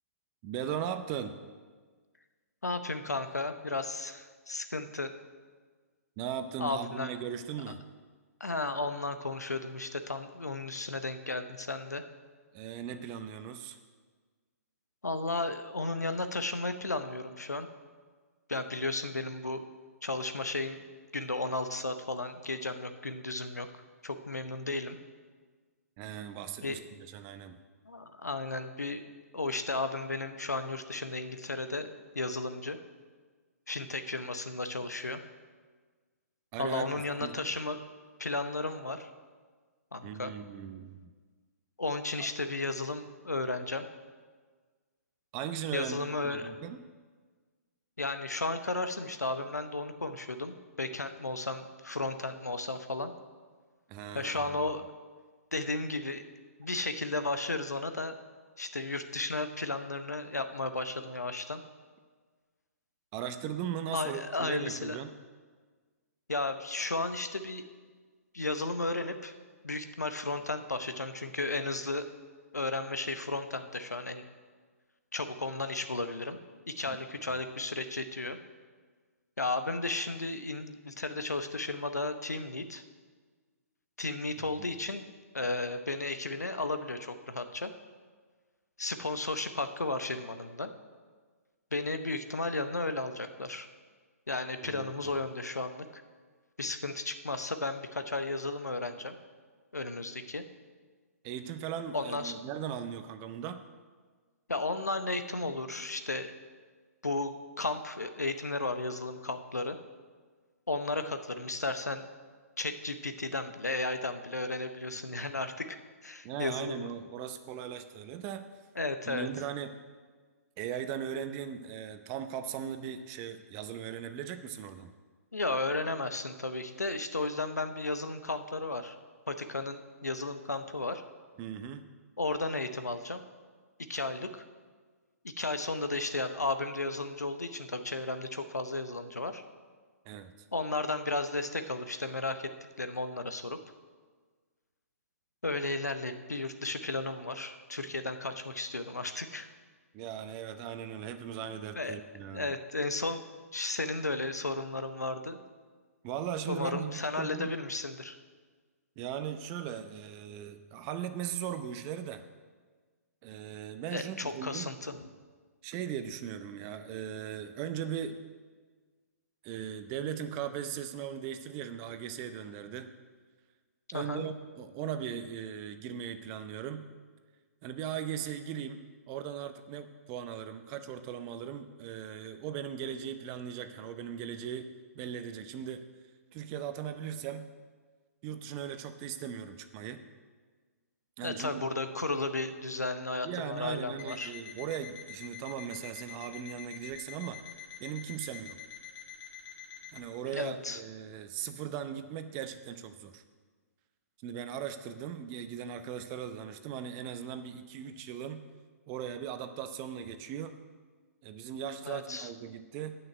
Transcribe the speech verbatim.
Bedo ne yaptın? Ne yapayım kanka? Biraz sıkıntı. Ne yaptın? Abimle Abimden görüştün mü? ha, ondan konuşuyordum işte tam onun üstüne denk geldin sen de. Ee, ne planlıyorsunuz? Allah onun yanına taşınmayı planlıyorum şu an. Ya biliyorsun benim bu çalışma şeyim günde on altı saat falan gecem yok, gündüzüm yok. Çok memnun değilim. He, Bir bahsetmiştin geçen aynen. aynen bir o işte abim benim şu an yurt dışında İngiltere'de yazılımcı. Fintech firmasında çalışıyor. Aga, Allah onun yanına taşıma planlarım var kanka. hmm. Onun için işte bir yazılım öğreneceğim. Hangisini öğrenmek Yazılımı öğre- istiyorsun? yani şu an kararsızım işte abimden de onu konuşuyordum. Backend mi olsam, frontend mi olsam falan. Ya şu an He, o dediğim gibi bir şekilde başlarız ona da işte yurt dışına planlarını yapmaya başladım yavaştan. araştırdın mı? Nasıl Ay, öğreneceksin? Neler ayrılısıyla. yapacaksın? Ya şu an işte bir yazılım öğrenip büyük ihtimal frontend başlayacağım. Çünkü en hızlı öğrenme şey frontend'de şu an en çabuk ondan iş bulabilirim. iki aylık, üç aylık bir süreç yetiyor. Ya abim de şimdi İngiltere'de çalıştığı firmada team lead. Team lead olduğu için e, beni ekibine alabiliyor çok rahatça. Sponsorship hakkı var firmanın da. Beni büyük ihtimal yanına öyle alacaklar. Yani planımız o yönde şu anlık. Bir sıkıntı çıkmazsa ben birkaç ay yazılım öğreneceğim. Önümüzdeki. Eğitim falan e, Ondan sonra nereden alınıyor kanka bunda? ya online eğitim olur. İşte bu kamp eğitimleri var, yazılım kampları. Onlara katılırım. İstersen ChatGPT'den bile, A I'dan bile öğrenebiliyorsun yani artık He, aynen yazılımı. o. Orası kolaylaştı öyle de. Evet Tamamdır evet. hani A I'dan öğrendiğin e, tam kapsamlı bir şey yazılım öğrenebilecek misin oradan? Ya öğrenemezsin tabii ki de. İşte o yüzden ben bir yazılım kampları var. Patika'nın yazılım kampı var. Hı hı. Oradan eğitim alacağım. İki aylık. İki ay sonunda da işte ya, abim de yazılımcı olduğu için tabii çevremde çok fazla yazılımcı var. Evet. Onlardan biraz destek alıp işte merak ettiklerimi onlara sorup öyle ilerleyip bir yurt dışı planım var. Türkiye'den kaçmak istiyorum artık. Yani evet aynen öyle. Hepimiz aynı dertteyiz Ve ya. evet en son senin de öyle sorunların vardı. Vallahi şimdi ben de Umarım sen bitirdim. halledebilmişsindir. Yani şöyle e, halletmesi zor bu işleri de. E, ben şunu Evet çok düşündüm. kasıntı. Şey diye düşünüyorum ya. E, önce bir e, devletin K P S S sınavını değiştirdi ya şimdi A G S'ye döndürdü. Önce Aha. ona bir e, girmeyi planlıyorum. Yani bir A G S'ye gireyim. Oradan artık ne puan alırım, kaç ortalama alırım. e, o benim geleceği planlayacak yani. O benim geleceği belli edecek. Şimdi Türkiye'de atanabilirsem yurt dışına öyle çok da istemiyorum çıkmayı. Yani E tabi çünkü burada kurulu bir düzenli hayatın yani var, aynen ailen hani var. e, oraya şimdi tamam mesela senin abinin yanına gideceksin ama benim kimsem yok. Hani oraya Evet. e, sıfırdan gitmek gerçekten çok zor. Şimdi ben araştırdım. Ge- Giden arkadaşlara da danıştım. Hani en azından bir iki üç yılın oraya bir adaptasyonla geçiyor. E, bizim yaş zaten Evet. oldu gitti.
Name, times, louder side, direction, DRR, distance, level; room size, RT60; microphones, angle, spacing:
voice 1, 0.4-1.4 6.2-7.8 12.5-13.8 26.0-27.6 36.5-37.3 40.0-41.1 45.3-46.0 46.2-46.8 53.9-54.6 63.1-65.1 84.4-84.7 94.6-94.9 101.2-103.6 116.2-118.5 119.1-119.7 120.6-124.9 131.4-131.8 140.0-140.3 149.9-152.5 156.0-157.5 159.0-162.2 163.2-164.7 165.6-168.2 169.4-172.9 173.9-176.8 177.6-184.7 184.9-185.8 186.3-187.4 188.2-190.0 191.2-191.7 193.2-197.4 197.8-198.6 199.9-203.2 204.2-208.4 208.9-210.5 211.2-212.9, right 9 dB, 30° right, 9 dB, 0.7 m, -38 dB
voice 2, 2.6-5.1 6.6-7.1 8.4-12.0 15.0-17.7 18.5-19.6 20.0-20.8 21.1-23.7 24.0-25.0 26.6-26.8 27.9-29.0 29.3-31.9 32.1-32.8 33.7-35.2 36.6-37.8 38.2-39.1 39.9-40.3 41.8-43.9 45.7-46.5 48.0-53.1 54.1-54.8 55.5-56.2 56.6-58.2 58.6-61.6 63.9-65.0 66.3-67.6 68.3-69.3 69.6-72.1 72.5-74.3 75.1-76.4 76.7-78.4 79.4-82.8 84.0-85.1 85.3-87.7 88.8-90.7 91.7-93.7 94.3-96.0 96.6-99.2 99.7-100.5 101.9-102.4 104.5-106.3 107.0-109.8 110.7-112.1 112.6-115.8 116.0-116.9 118.8-119.3 125.3-129.0 129.3-131.0 132.2-133.2 133.9-134.4 135.2-139.4 140.5-142.5 142.8-143.6 145.4-149.5 151.7-152.0 152.3-153.2 153.5-155.4 156.5-158.2 163.9-165.1 173.9-174.3 191.2-194.3 200.3-200.8 211.8-212.3, left 2 dB, 90° left, 9 dB, 0.8 m, -34 dB
Alarm, 194.0-200.0, left 9 dB, 35° left, 1.8 m, -47 dB
8.9 x 6.3 x 7.8 m, 1.5 s
figure-of-eight pair, 130°, 9 cm